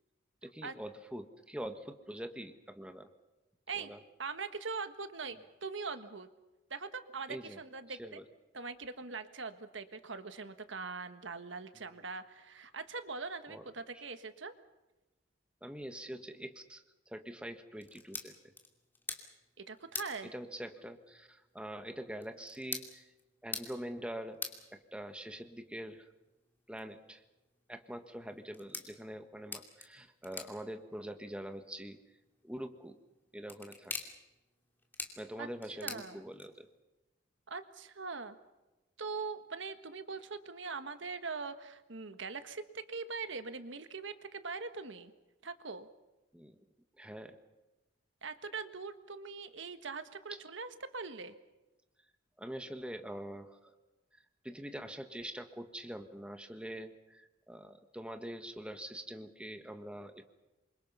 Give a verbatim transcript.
এটা কি আর অদ্ভুত, কি অদ্ভুত প্রজাতি আপনারা, এই, ওরা। আমরা কিছু অদ্ভুত নই, তুমি অদ্ভুত। দেখো তো আমাদের এই কি যে সুন্দর সে দেখতে। আবার- তোমায় কিরকম লাগছে, অদ্ভুত টাইপের, খরগোশের মতো কান, লাল লাল চামড়া। আচ্ছা বলো না, তুমি কোথা থেকে খরগোশ। এসেছো? আমি এসছি হচ্ছে x thirty five twenty two থেকে। এটা কোথায়? এটা হচ্ছে একটা আহ, এটা গ্যালাক্সি অ্যান্ড্রোমেন্ডার একটা শেষের দিকের প্ল্যানেট, একমাত্র হ্যাবিটেবল যেখানে ওখানে মা- আহ, আমাদের প্রজাতি যারা হচ্ছে উরুক্কু, এরা ওখানে থাকে, মানে তোমাদের ভাষায় আচ্ছা, উরুক্কু বলে ওদের। আচ্ছা। তো মানে তুমি বলছো তুমি আমাদের গ্যালাক্সির থেকেই বাইরে, মানে মিল্কি ওয়ে থেকে বাইরে তুমি থাকো? উম, হ্যাঁ। এতটা দূর তুমি এই জাহাজটা করে চলে আসতে পারলে? আমি আসলে আহ পৃথিবীতে আসার চেষ্টা করছিলাম না আসলে। আহ, তোমাদের সোলার সিস্টেমকে আমরা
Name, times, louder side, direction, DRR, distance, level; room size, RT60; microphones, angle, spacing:
voice 1, 0.4-3.1 3.7-4.0 7.3-7.6 7.9-8.2 13.5-13.7 13.9-14.0 15.6-18.3 20.3-23.1 23.4-24.4 24.7-26.1 26.7-27.2 27.7-32.0 32.4-33.0 33.3-33.9 35.2-36.7 46.3-46.6 47.0-47.4 50.3-50.4 52.4-53.7 54.4-60.3, right 1 dB, 5° right, 7 dB, 1.4 m, -44 dB
voice 2, 4.2-6.3 6.7-8.2 8.5-14.5 19.6-20.3 35.4-35.5 35.8-36.1 37.5-38.4 39.0-45.1 45.4-45.9 48.2-51.3, right 4 dB, 70° right, 10 dB, 1.5 m, -42 dB
sound 1, 17.7-36.8, left 3 dB, 10° left, 2.7 m, -48 dB
28.0 x 24.5 x 5.6 m, 1.0 s
head